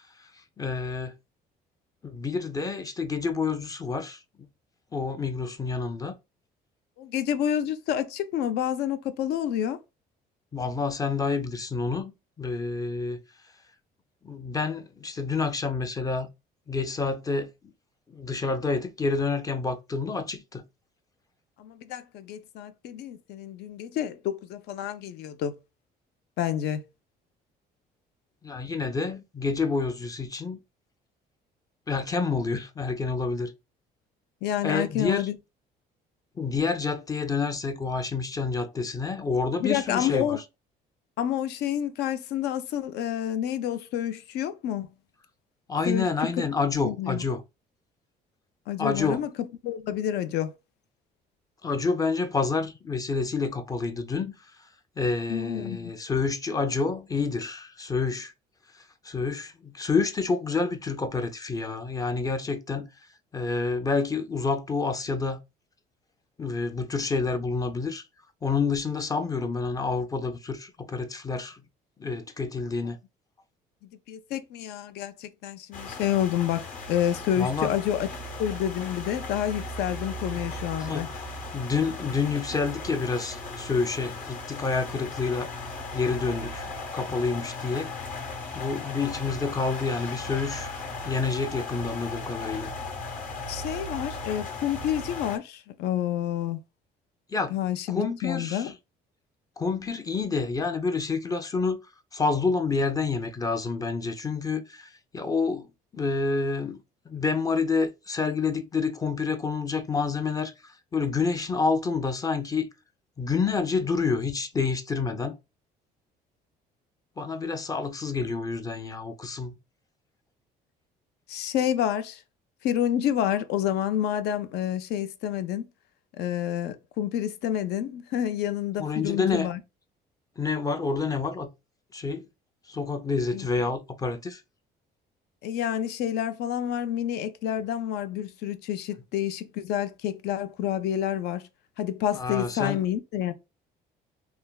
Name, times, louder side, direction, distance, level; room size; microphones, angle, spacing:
voice 1, 0.6-1.1 2.0-4.2 4.9-6.2 10.5-12.1 12.4-13.2 14.2-16.3 16.7-17.5 18.1-20.6 28.4-30.6 31.9-33.5 34.6-35.3 36.4-40.4 45.7-47.4 48.8-49.2 51.6-54.3 55.0-58.3 58.7-62.9 63.3-65.4 66.4-68.0 68.4-71.6 72.0-73.0 77.4-77.7 80.8-81.2 81.5-85.5 85.9-87.9 88.5-90.7 91.0-92.7 97.3-97.5 97.9-98.7 99.6-101.8 102.1-112.7 113.2-115.4 117.2-119.6 128.8-129.5 130.4-131.5 131.9-132.3 132.7-134.4 142.1-142.8, left 4 dB, 20° left, 0.4 m, -28 dB
voice 2, 7.0-9.8 21.6-25.5 26.4-26.8 34.4-35.4 39.6-40.4 41.2-44.9 45.9-46.1 46.8-47.2 48.7-50.5 55.3-55.9 74.1-76.6 76.9-78.1 78.4-81.1 93.5-96.6 97.5-98.7 121.3-122.2 122.6-125.6 126.2-129.6 133.3-133.5 135.4-141.5 141.8-143.3, left 10 dB, 75° left, 0.4 m, -29 dB
ambiente day rain loud vehicle, 75.7-95.4, left 2 dB, 50° left, 0.9 m, -37 dB
3.2 x 2.3 x 2.3 m
cardioid pair, 110°, 17 cm